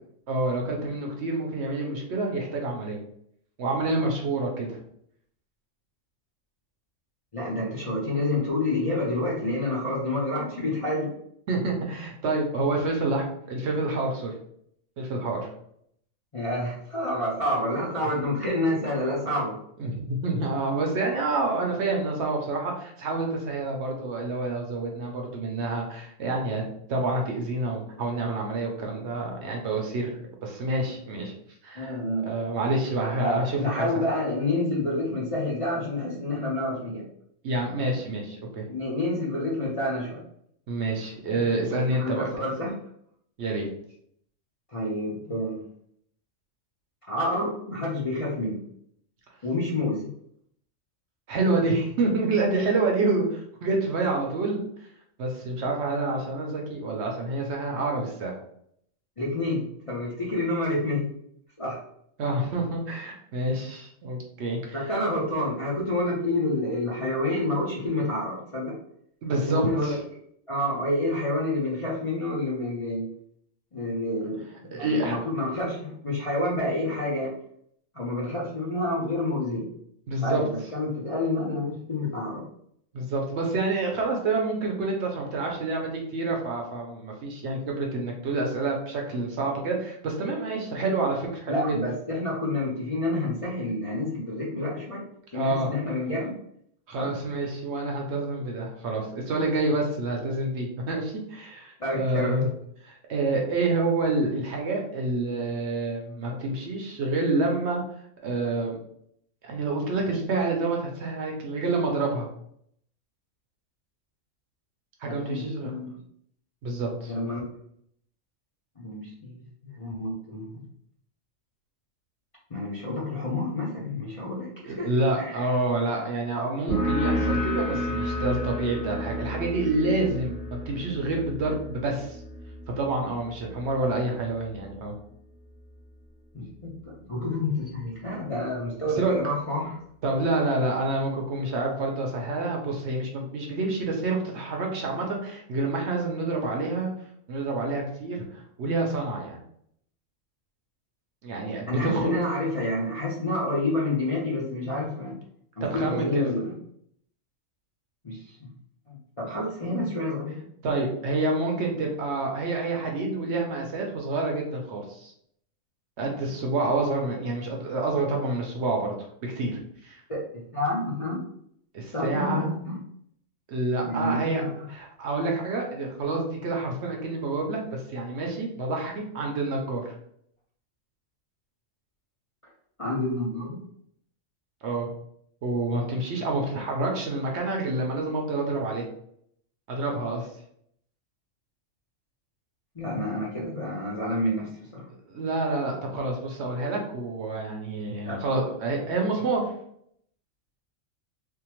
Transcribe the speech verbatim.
اه لو كلت منه كتير ممكن يعمل لي مشكلة، يحتاج عملية، وعملية مشهورة كده. لا ده انت شوقتني، لازم تقول لي الاجابه دلوقتي لان انا خلاص دماغي راحت في مية حاجه. طيب هو الفلفل الأحمر، الفلفل الحار سوري، الفلفل الحار. آه صعبه صعبه، لا صعبه، انت متخيل انها سهله؟ لا صعبه. اه بس يعني اه انا فاهم انها صعبة بصراحة، بس حاولت اسهلها برضو، اللي هو لو زودناها برضو منها يعني طبعا هتأذينا، ونحاول نعمل عملية والكلام ده يعني بواسير، بس ماشي ماشي. امم آه معلش بقى، ه- لا هشوف لك حاجة نحاول سهلة. بقى ننزل بالريتم نسهل ده علشان نحس ان احنا بنعرف نجاوب. يعني ماشي ماشي اوكي. ن- ننزل بالريتم بتاعنا شويه. ماشي آه اسألني انت اجيب لك بقى كده. سؤال سهل. يا ريت. طيب اه عقرب محدش بيخاف منه ومش مؤذي. حلوة دي. لا دي حلوة دي، و- وجت في بالي على طول، بس مش عارف هل عشان انا ذكي ولا عشان هي سهلة. عقرب الساعة. الاثنين، طب نفتكر ان هما الاثنين صح. ماشي اوكي. بس انا غلطان، انا كنت بقول لك ايه ال- الحيوان، ما اقولش كلمه عقرب تصدق. كنت ممكن اقول بالظبط. لك اه ايه الحيوان اللي بنخاف منه، اللي من اللي, اللي يعني المفروض ما نخافش، مش حيوان بقى، ايه الحاجه او ما بنخافش منها وغير مؤذيه. مش عارف، بالظبط. بس كانت تتقال ان احنا ما نقولش كلمه عقرب. بالظبط بس يعني خلاص تمام، ممكن يكون انت عشان ما بتلعبش اللعبة دي كتيرة، ف... فما فيش يعني خبرة انك تقول اسئلة بشكل صعب كده، بس تمام ماشي، حلو على فكرة، حلو لا جدا. بس احنا كنا متفقين ان انا هنسهل هننزل بالريتم بقى شويه عشان نحس ان اه احنا بنجاوب. خلاص ماشي، وانا هلتزم بده، خلاص السؤال الجاي بس اللي هلتزم بيه. ماشي. طيب كمل. آه. آه، ايه هو ال- الحاجة اللي ما بتمشيش غير لما آه، يعني لو قلت لك الفعل دوت هتسهل عليك، غير لما اضربها. حاجة ما ما بتمشيش بتمشيش غير. بالظبط. غير ما نمشي. لما بتنهار. ما انا مش هقول لك الحمار مثلا، مش هقول لك كده. لا اه لا يعني ممكن يحصل كده، بس مش ده الطبيعي بتاع الحاجة، الحاجة دي لازم ما بتمشيش غير بالضرب بس. فطبعا اه مش الحمار ولا اي حيوان يعني اه. مش هو كده انت سهلتها، ده انا مستوى ذكائي سيبك. راح خالص. طب لا لا لا انا ممكن اكون مش عارف برضه اسهلها، بص هي مش مش بتمشي، بس هي ما بتتحركش عامه غير لما احنا لازم نضرب عليها، ونضرب عليها كتير، وليها صنع يعني، يعني انا حاسس ان بتخرج. انا عارفها، يعني حاسس انها قريبه من دماغي بس مش عارف طب امسكها خمن ازاي كده. ولا مش. طب حاول تسهلها شويه صغير. طيب هي ممكن تبقى هي هي حديد وليها مقاسات وصغيره جدا خالص، قد الصباع او اصغر من، يعني مش قد، اصغر طبعا من الصباع برضه بكتير. الساعه مثلا. الساعه بتبقى ليها الساعه. ساعه. لا يعني هي، الساعه. اقول لك حاجه خلاص دي كده حرفيا اكني بجاوب لك، بس يعني ماشي بضحي عند النجار. عند النجار. اه وما بتمشيش او ما بتتحركش من مكانها غير لما لازم افضل اضرب عليها، اضربها قصدي. لا انا انا كده بقى انا زعلان من نفسي بصراحه. لا لا لا طب خلاص بص اقولها لك، ويعني لا. خلاص هي هي المسمار.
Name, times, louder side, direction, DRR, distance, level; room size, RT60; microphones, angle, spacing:
voice 1, 0.3-3.0 3.6-4.8 11.5-14.3 15.0-15.5 19.8-26.6 26.9-30.1 30.4-31.3 31.6-32.0 32.2-33.9 37.4-38.6 40.7-42.3 43.4-43.7 51.3-54.6 55.2-58.3 62.2-64.9 69.2-70.0 74.7-75.2 80.1-80.4 82.9-91.8 95.3-95.7 96.9-102.5 102.8-107.8 108.2-108.8 109.4-112.3 115.0-115.7 116.6-117.1 124.7-132.2 132.8-134.9 139.0-139.1 140.0-146.9 147.3-149.4 151.2-152.1 155.6-156.2 160.6-165.1 166.0-168.9 169.2-170.0 171.7-172.5 173.5-179.8 184.6-184.9 185.4-188.9 189.7-190.3 195.1-199.5, right 2 dB, 65° right, 1 dB, 0.9 m, -28 dB
voice 2, 7.3-11.1 16.3-19.6 31.7-32.3 33.2-37.0 38.7-40.2 41.9-42.8 44.7-45.6 47.1-48.6 49.4-50.1 59.2-61.1 61.6-61.8 64.7-68.7 69.5-70.0 70.5-73.1 73.7-77.3 77.9-79.7 80.2-82.4 91.5-95.0 95.3-96.4 97.0-97.1 101.8-102.5 115.0-115.9 117.1-117.4 118.8-119.4 119.7-120.6 122.5-124.9 125.2-125.5 136.3-139.8 151.7-155.2 155.6-156.6 158.0-158.5 158.9-160.5 170.1-171.2 171.9-172.8 173.8-174.5 182.8-183.6 192.7-194.8 198.0-198.2, left 1 dB, 35° left, -7 dB, 0.5 m, -28 dB
sound 1, 126.7-133.9, equal, 60° left, 1.2 m, -31 dB
3.5 x 2.0 x 3.0 m, 0.68 s
omnidirectional pair, 1.3 m